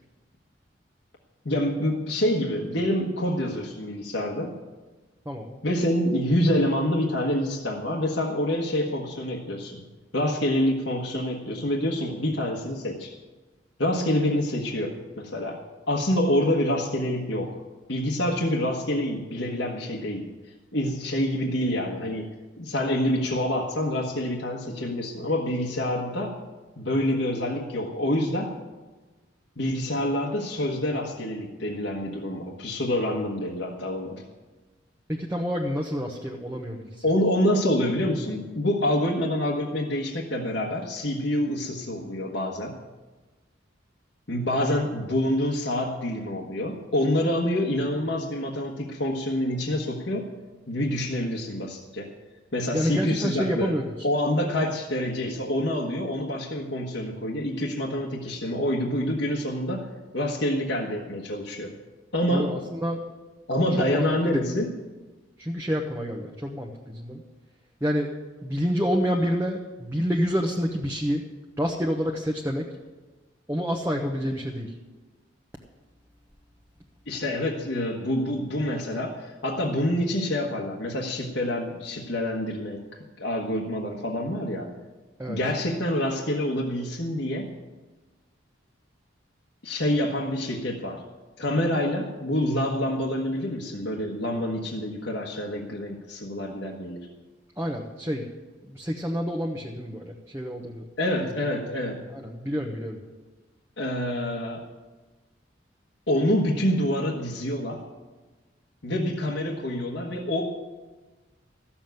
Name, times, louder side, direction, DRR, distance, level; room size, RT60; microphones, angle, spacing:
voice 1, 1.4-4.5 5.6-9.8 10.1-13.1 13.8-15.6 15.9-17.6 17.9-22.3 22.6-26.3 26.8-28.5 29.6-34.2 37.0-42.8 44.3-50.2 50.7-52.1 52.5-53.7 54.0-59.9 60.1-61.8 62.1-62.5 63.5-64.7 77.1-84.7 85.3-87.5 89.6-91.0 91.4-97.1 101.0-102.0 103.8-104.6 106.1-107.8 108.8-110.5, left 1 dB, 65° left, -1 dB, 1.4 m, -27 dB
voice 2, 35.1-37.0 52.7-54.1 62.3-63.0 63.8-64.6 65.4-67.2 67.8-68.1 68.4-71.2 71.6-72.7 73.5-74.7 85.2-85.4 97.6-98.3 98.7-100.8 101.2-101.3 102.1-103.0, equal, 15° right, -1 dB, 1.0 m, -28 dB
14.0 x 7.2 x 9.3 m, 1.2 s
head